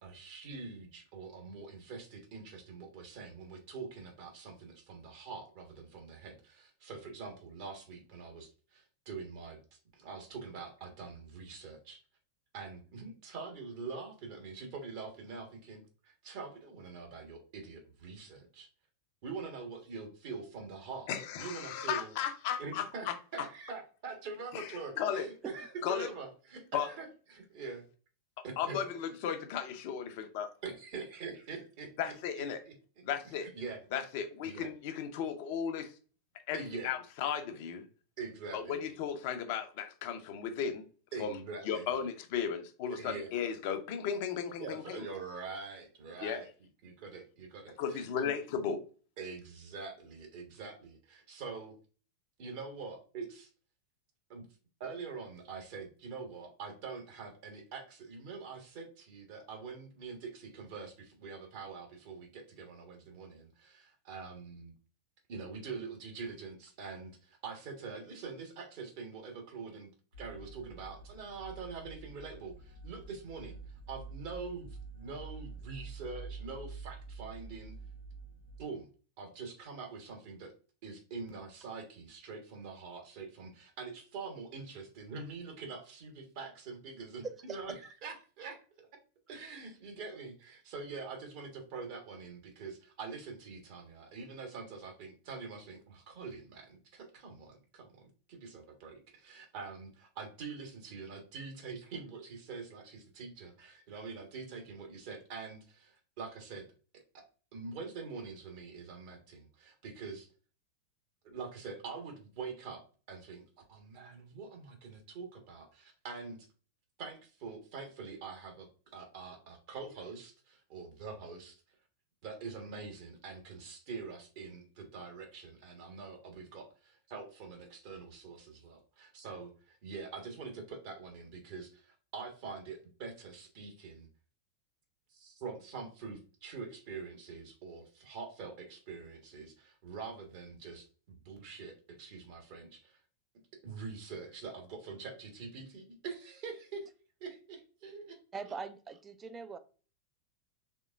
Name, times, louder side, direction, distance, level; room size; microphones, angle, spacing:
voice 1, 0.0-9.6 9.9-12.0 12.5-18.7 19.2-21.1 21.4-22.1 22.6-23.1 23.3-27.9 28.4-28.8 30.6-32.7 33.4-33.8 34.4-34.7 36.5-36.9 38.2-38.8 41.1-41.9 42.9-43.3 44.6-46.5 46.8-48.3 49.2-51.7 52.4-53.5 54.3-54.5 54.8-64.7 65.3-69.9 70.2-73.6 73.9-77.8 78.6-78.9 79.2-80.5 80.8-87.7 88.0-88.9 89.3-106.7 107.5-110.3 111.2-112.8 113.1-113.4 113.7-116.5 117.0-121.6 122.2-134.1 135.1-143.0 143.6-146.9 147.2-148.2, right 4 dB, 50° right, 1.4 m, -44 dB
voice 2, 21.1-23.1 24.5-24.7 25.0-25.3 25.8-26.1 26.7-26.9 28.6-30.5 32.0-32.6 33.0-33.5 33.9-35.9 36.5-37.8 38.5-40.8 41.2-41.4 41.6-45.1 46.2-46.4 47.8-48.8, left 8 dB, 45° left, 0.7 m, -35 dB
sound 1, 70.1-78.6, right 4 dB, 85° left, 0.8 m, -47 dB
voice 3, 87.2-87.6 148.3-149.6, right 4 dB, 20° right, 0.5 m, -42 dB
4.4 x 3.6 x 2.5 m
figure-of-eight pair, 90°, 0 cm